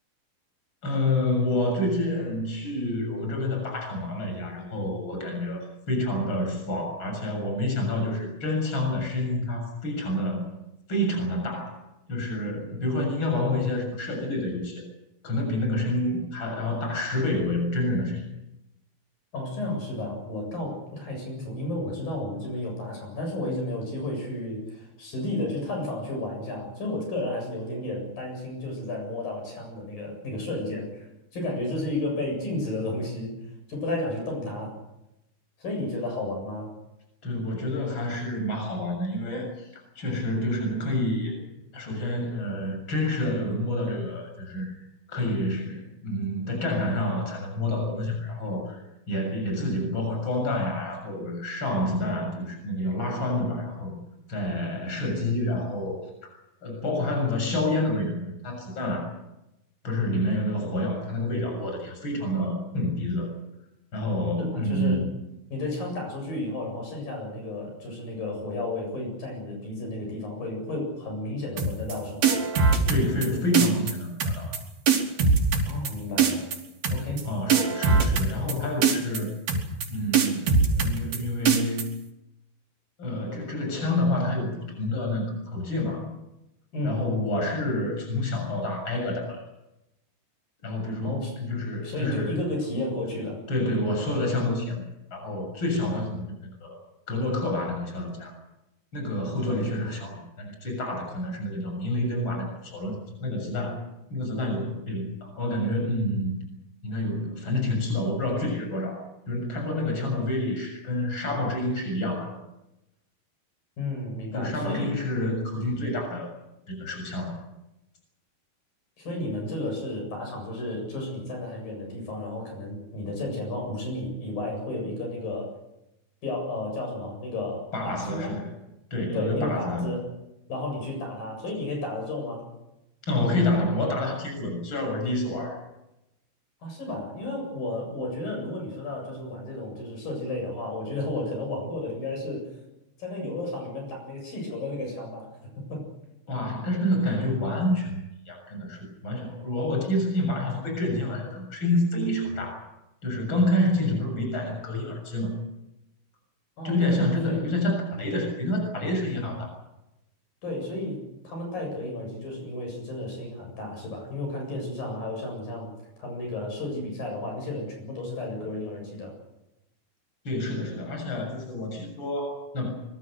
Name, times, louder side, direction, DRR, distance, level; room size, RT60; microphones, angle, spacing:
voice 1, 0.8-10.5 10.9-11.8 12.1-14.8 15.2-18.2 37.2-41.4 41.7-44.8 45.1-53.9 54.3-59.1 59.8-63.3 63.9-65.0 72.9-74.5 77.2-79.3 79.9-81.8 83.0-86.0 86.8-89.4 90.6-92.4 93.5-94.8 95.1-96.8 97.1-98.3 98.9-103.8 104.1-106.4 106.8-112.4 114.3-116.3 116.7-117.3 127.7-128.5 128.9-129.9 133.1-135.6 146.3-148.0 148.3-152.7 153.0-155.4 156.6-159.5 170.2-172.7, left 1 dB, 30° left, 2 dB, 7.7 m, -28 dB
voice 2, 19.3-33.4 33.7-34.8 35.6-36.7 64.4-65.1 65.5-72.3 75.6-76.5 76.9-77.3 86.7-87.0 91.0-91.4 91.8-93.4 99.4-99.6 113.8-115.0 115.5-115.7 119.0-125.5 126.2-128.4 129.1-130.0 130.5-132.5 136.6-142.5 143.0-145.3 145.6-145.9 156.6-157.4 160.4-165.7 166.0-169.2, left 2 dB, 65° left, 2 dB, 9.4 m, -32 dB
sound 1, 71.6-71.9 72.2-73.3 73.5-73.9 74.2-74.6 74.9-75.9 76.2-76.6 76.8-77.2 77.5-78.5 78.8-79.2 79.5-79.9 80.1-81.2 81.5-81.8, right 5 dB, 75° right, 5.3 m, -21 dB
25.0 x 23.5 x 6.7 m, 0.92 s
omnidirectional pair, 4.4 m